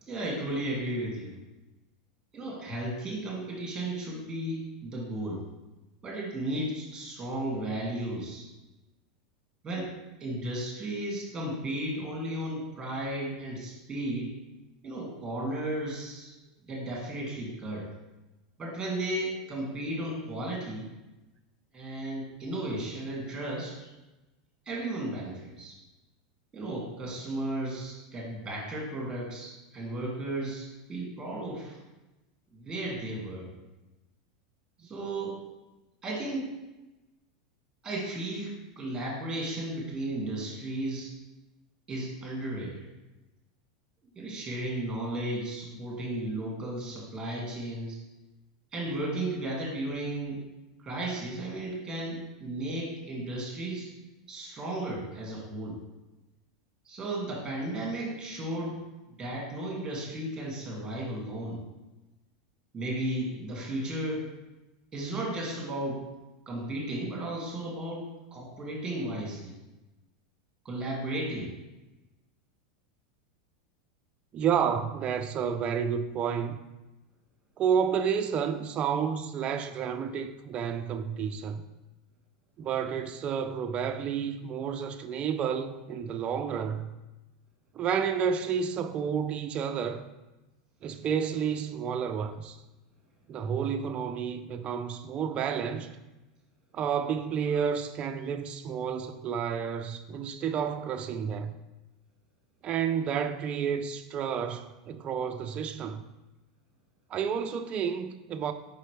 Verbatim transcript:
Yeah, I totally agree with you. You know, healthy competition should be the goal, but it needs strong values. When industries compete only on pride and speed, you know, corners get definitely cut. But when they compete on quality and innovation and trust, everyone benefits. You know, customers get better products and workers feel proud of where they work. So I think I feel collaboration between industries is underrated. You know, sharing knowledge, supporting local supply chains, and working together during crisis. I mean, it can make industries stronger as a whole. So the pandemic showed that no industry can survive alone. Maybe the future is not just about competing, but also about cooperating wisely, collaborating. Yeah, that's a very good point. Cooperation sounds less dramatic than competition, but it's uh, probably more sustainable in the long run. When industries support each other, especially smaller ones, the whole economy becomes more balanced. Uh, big players can lift small suppliers instead of crushing them, and that creates trust across the system. I also think about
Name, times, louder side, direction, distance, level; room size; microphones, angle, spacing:
voice 1, 0.0-1.3 2.3-5.4 6.0-8.4 9.6-9.9 10.2-14.3 14.8-16.3 16.7-17.8 18.6-20.9 21.7-23.7 24.7-25.7 26.5-31.8 32.5-33.5 34.8-35.3 36.0-36.5 37.8-41.1 41.9-42.9 44.1-48.0 48.7-50.4 50.8-53.9 54.3-55.8 56.9-58.8 59.2-61.6 62.7-64.3 64.9-66.0 66.5-69.5 70.6-71.5, right 1 dB, 15° right, 2.1 m, -34 dB
voice 2, 74.3-76.6 77.6-81.6 82.6-86.9 87.7-90.0 90.8-92.6 93.3-95.9 96.7-101.5 102.6-106.0 107.1-108.5, right 7 dB, 30° right, 0.5 m, -30 dB
5.6 x 5.3 x 3.3 m
supercardioid pair, 135°, 4 cm